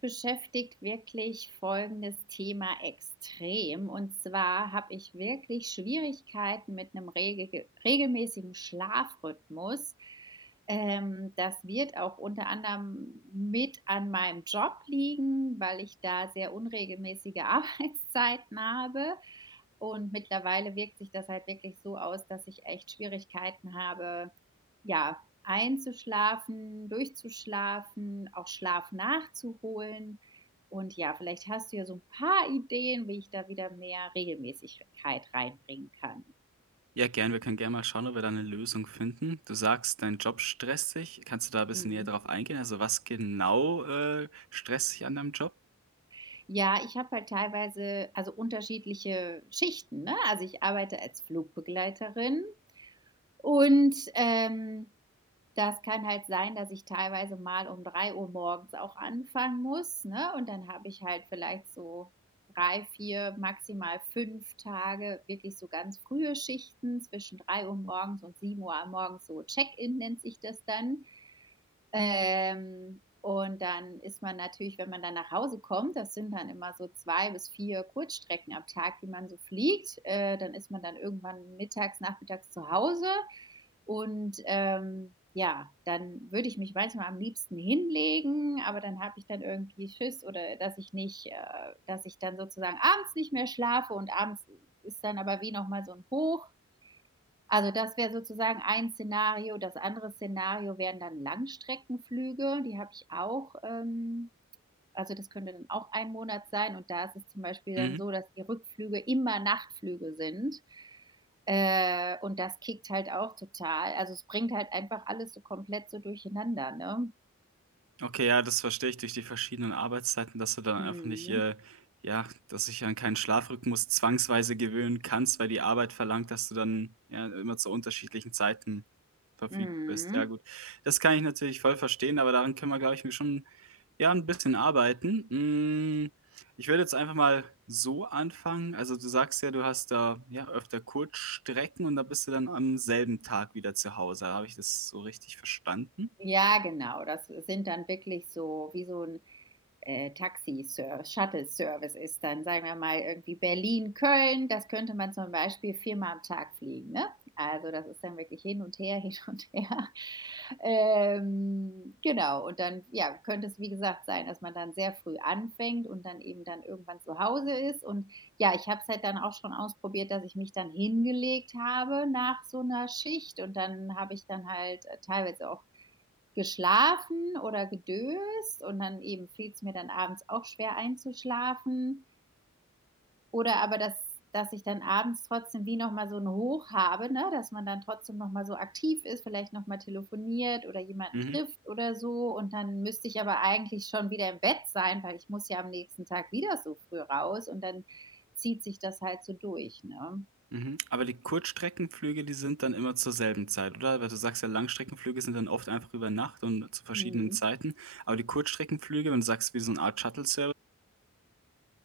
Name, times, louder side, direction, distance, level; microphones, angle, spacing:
voice 1, 0.0-3.0 3.2-24.3 24.8-30.4 30.7-36.2 41.7-42.1 46.1-52.9 53.4-54.9 55.6-62.1 62.6-71.5 71.9-94.6 94.8-96.5 96.8-97.0 97.5-104.3 104.9-111.0 111.5-117.1 120.8-121.4 129.5-130.3 146.2-149.4 149.9-175.9 176.4-182.0 183.3-184.0 184.3-200.3 206.9-207.4, right 2 dB, 20° right, 4.0 m, -33 dB
voice 2, 37.0-45.5 107.8-108.0 118.0-121.6 122.0-128.8 129.4-133.4 134.0-136.1 136.6-146.1 191.1-191.4 200.5-210.5, right 4 dB, 85° right, 1.4 m, -31 dB
head